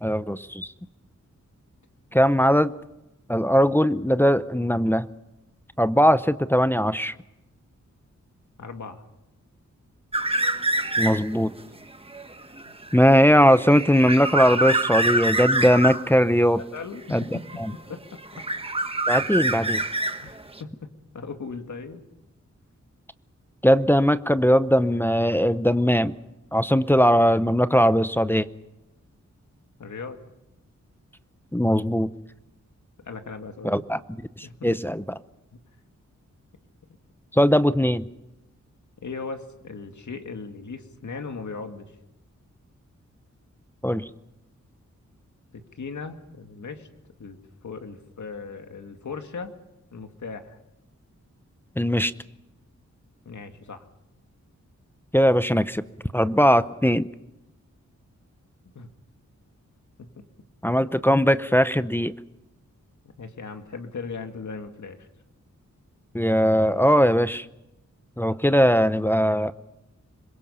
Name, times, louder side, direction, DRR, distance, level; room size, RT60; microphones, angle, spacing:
voice 1, 0.0-0.7 2.1-2.7 3.3-5.1 5.8-7.1 11.0-11.5 12.9-16.6 17.1-17.3 17.6-17.7 19.1-19.8 23.6-26.1 26.5-28.5 31.5-32.1 33.6-35.0 37.3-38.1 43.8-44.1 51.8-52.1 55.1-55.8 56.1-57.1 60.6-62.1 66.1-67.5 68.2-69.5, equal, 5° left, 12 dB, 0.7 m, -20 dB
voice 2, 8.6-9.0 12.7-12.8 16.6-18.0 18.4-18.5 20.2-20.7 21.1-22.0 29.8-30.2 33.0-33.8 34.4-34.8 39.0-41.9 45.5-46.9 47.2-47.4 47.6-49.5 49.9-50.6 53.3-53.8 58.8-58.9 60.0-60.1 63.2-65.1, left 4 dB, 75° left, 6 dB, 2.2 m, -37 dB
sound 1, 10.1-11.4 11.8-16.1 17.1-17.9 18.2-20.6, right 1 dB, 20° right, 1.2 m, -26 dB
26.5 x 22.0 x 5.6 m, 0.93 s
wide cardioid pair, 125°, 30 cm